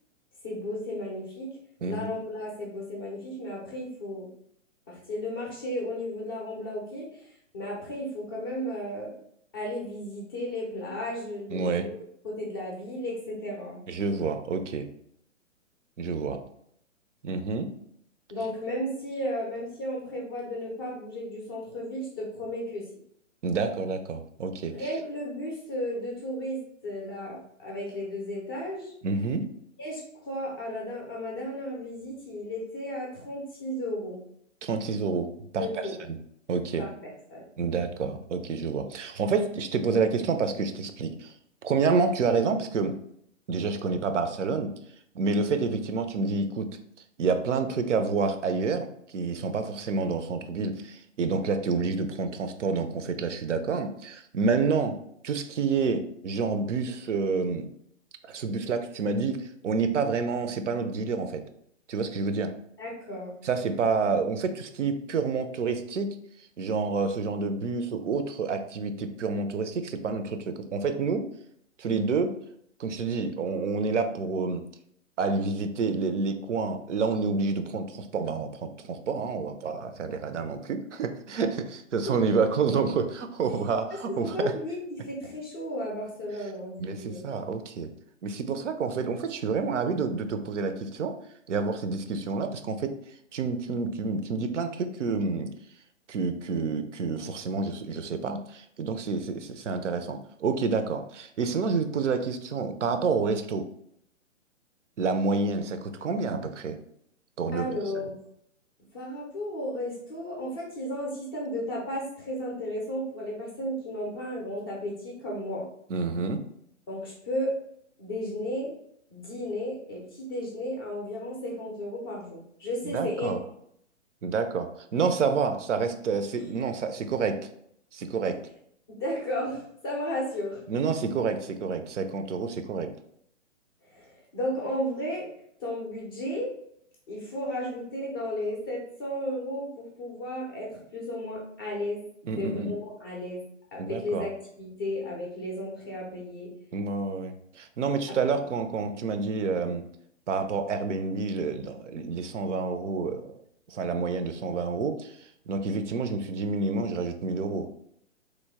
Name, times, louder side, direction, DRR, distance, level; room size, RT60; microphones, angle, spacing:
voice 1, 0.4-1.5 1.9-4.3 4.9-9.1 9.5-12.0 12.2-13.8 18.3-22.8 24.7-28.9 29.8-34.2 35.6-36.0 36.8-37.4 62.8-63.4 82.1-82.2 84.2-87.2 107.5-108.1 108.9-115.6 116.9-117.5 118.0-118.7 119.1-123.3 128.9-130.6 133.8-135.3 135.6-136.5 137.1-143.4 143.7-146.5 148.1-148.2, left 1 dB, 20° left, -2 dB, 0.5 m, -34 dB
voice 2, 11.5-11.9 13.9-14.9 16.0-16.4 17.2-17.7 23.4-24.8 29.0-29.5 34.6-35.7 36.5-36.8 37.6-41.3 41.6-43.0 43.5-44.7 45.2-46.7 47.2-55.0 55.2-57.7 58.3-61.4 61.9-62.5 63.4-66.1 66.6-71.3 71.8-72.3 72.8-74.6 75.2-84.5 86.8-87.9 88.2-91.1 91.5-92.9 93.3-95.5 96.1-103.7 105.0-106.8 107.4-107.7 115.9-116.4 122.8-123.4 124.2-127.4 127.9-128.4 130.7-132.9 142.3-142.7 143.8-144.3 146.7-149.8 150.3-153.4 153.7-155.2 155.5-157.7, right 4 dB, 70° right, 8 dB, 0.5 m, -28 dB
3.1 x 2.1 x 3.4 m, 0.70 s
figure-of-eight pair, 130°, 39 cm